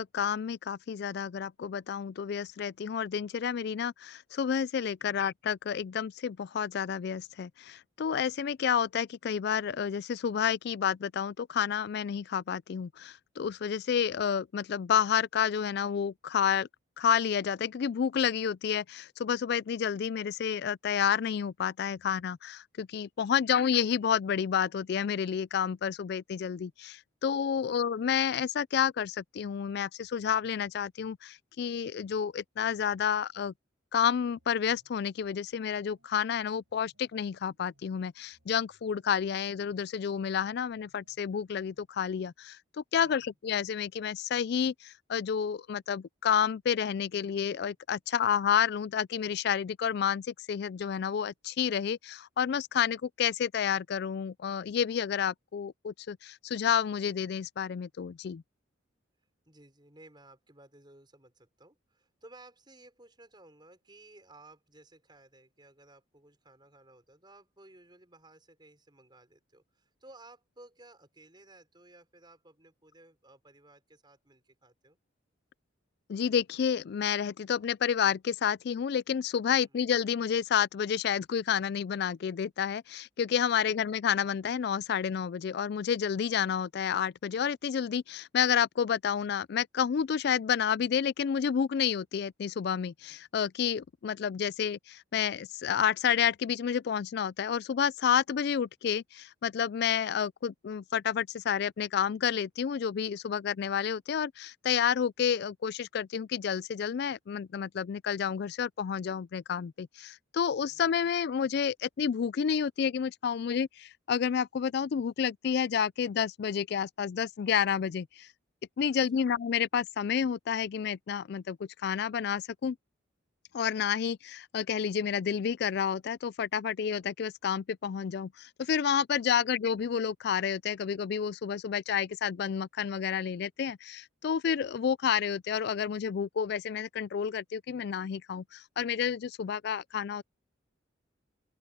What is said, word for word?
काम में काफ़ी ज़्यादा अगर आपको बताऊँ तो व्यस्त रहती हूँ और दिनचर्या मेरी ना सुबह से लेकर रात तक एकदम से बहुत ज़्यादा व्यस्त है। तो ऐसे में क्या होता है कि कई बार अ, जैसे सुबह की बात बताऊँ तो खाना मैं नहीं खा पाती हूँ। तो उस वज़ह से अ, मतलब बाहर का जो है ना वो खा खा लिया जाता है क्योंकि भूख लगी होती है। सुबह-सुबह इतनी जल्दी मेरे से अ, तैयार नहीं हो पाता है खाना क्योंकि पहुँच जाऊँ यही बहुत बड़ी बात होती है मेरे लिए काम पर सुबह इतनी जल्दी। तो अ, मैं ऐसा क्या कर सकती हूँ? मैं आपसे सुझाव लेना चाहती हूँ कि जो इतना ज़्यादा अ, काम पर व्यस्त होने की वज़ह से मेरा जो खाना है ना, वो पौष्टिक नहीं खा पाती हूँ मैं। जंक फूड खा लिया है, इधर-उधर से जो मिला है ना, मैंने फट से भूख लगी तो खा लिया। तो क्या कर सकती हूँ ऐसे में कि मैं सही अ, जो मतलब काम पे रहने के लिए अ, एक अच्छा आहार लूँ ताकि मेरी शारीरिक और मानसिक सेहत जो है ना, वो अच्छी रहे और मैं उस खाने को कैसे तैयार करूँ? अ, ये भी अगर आपको कुछ सुझाव मुझे दे दें इस बारे में तो? जी। जी, जी। नहीं, मैं आपकी बातें ज़रूर समझ सकता हूँ। तो मैं आपसे ये पूछना चाहूँगा कि आप जैसे कह रहे हैं कि अगर आपको कुछ खाना खाना होता है, तो आप यूजुअली बाहर से कहीं से मँगा लेते हो। तो आप क्या अकेले रहते हो या फिर आप अपने पूरे अ, परिवार के साथ मिलके खाते हो? जी देखिए, मैं रहती तो अपने परिवार के साथ ही हूँ, लेकिन सुबह इतनी जल्दी मुझे सात बजे शायद कोई खाना नहीं बना के देता है, क्योंकि हमारे घर में खाना बनता है नौ साढ़े नौ बजे और मुझे जल्दी जाना होता है आठ बजे और इतनी जल्दी मैं अगर आपको बताऊँ ना, मैं कहूँ तो शायद बना भी दें, लेकिन मुझे भूख नहीं होती है इतनी सुबह में अ, कि मतलब जैसे मैं स आठ साढ़े आठ के बीच मुझे पहुँचना होता है और सुबह सात बजे उठ के मतलब मैं अ, खुद उम, फटाफट से सारे अपने काम कर लेती हूँ, जो भी सुबह करने वाले होते हैं और तैयार होके अ, कोशिश करती हूँ कि जल्द से जल्द मैं मत मतलब निकल जाऊँ घर से और पहुँच जाऊँ अपने काम पे। तो उस हुँ, समय में मुझे इतनी भूख ही नहीं होती है कि मैं खाऊँ। मुझे अगर मैं आपको बताऊँ तो भूख लगती है जाके दस बजे के आस-पास दस ग्यारह बजे। इतनी जल्दी ना मेरे पास समय होता है कि मैं इतना मतलब कुछ खाना बना सकूँ और ना ही अ, कह लीजिए मेरा दिल भी कर रहा होता है, तो फटाफट ये होता है कि बस काम पे पहुँच जाऊँ। तो फिर वहाँ पर जाकर जो भी वो लोग खा रहे होते हैं, कभी-कभी वो सुबह-सुबह चाय के साथ बंद मक्खन वग़ैरह ले लेते हैं, तो फिर वो खा रहे होते हैं और अगर मुझे भूख हो वैसे मैं कंट्रोल करती हूँ कि मैं ना ही खाऊँ और मेरा जो सुबह का खाना होता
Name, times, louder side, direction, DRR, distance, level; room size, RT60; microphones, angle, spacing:
voice 1, 0.0-16.7 17.0-33.5 33.9-58.4 76.1-118.3 118.8-122.8 123.5-140.2, left 8 dB, 55° left, 0.3 m, -30 dB
voice 2, 5.0-5.3 23.2-23.6 27.5-27.8 42.9-43.3 59.4-75.0 79.5-79.8 83.6-83.8 110.7-111.1 118.9-119.3 129.2-129.5, right 2 dB, 20° right, 5.8 m, -57 dB
sound 1, 34.2-41.9, equal, 85° right, 7.3 m, -72 dB
open air
head